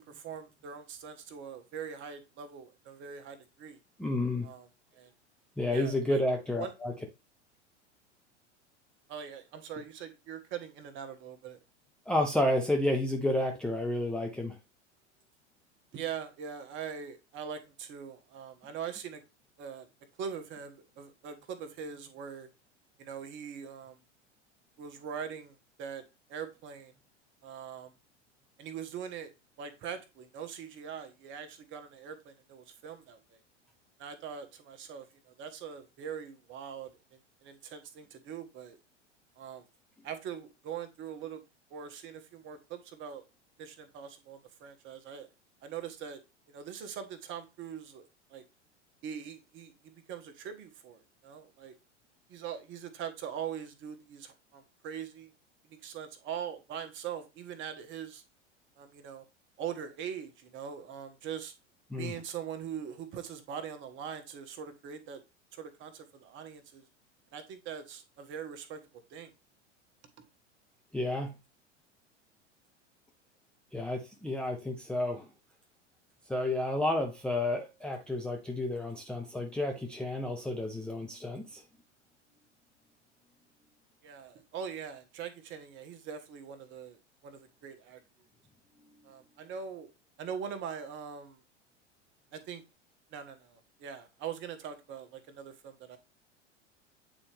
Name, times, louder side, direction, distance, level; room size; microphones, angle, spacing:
voice 1, 0.0-3.8 4.4-4.7 4.9-5.1 5.7-6.2 6.6-6.7 9.1-11.6 15.9-19.2 19.6-19.9 20.2-22.5 23.0-24.0 24.8-26.0 26.3-26.9 27.4-27.9 28.6-29.3 29.6-33.4 34.0-38.8 39.4-39.7 40.0-41.4 41.7-43.2 43.6-45.3 45.6-46.2 46.5-48.4 49.0-51.7 52.3-55.3 55.7-58.2 58.8-59.2 59.6-61.5 62.0-65.2 65.5-66.8 67.3-68.8 69.1-69.3 84.0-88.0 89.0-89.9 90.2-91.4 92.3-92.6 93.1-96.0, right 8 dB, 30° right, 1.2 m, -42 dB
voice 2, 4.0-4.5 5.6-6.9 12.1-14.6 61.9-62.1 70.9-71.4 73.7-75.3 76.3-81.6, left 1 dB, 5° left, 0.6 m, -31 dB
8.6 x 4.1 x 3.3 m
figure-of-eight pair, 90°, 36 cm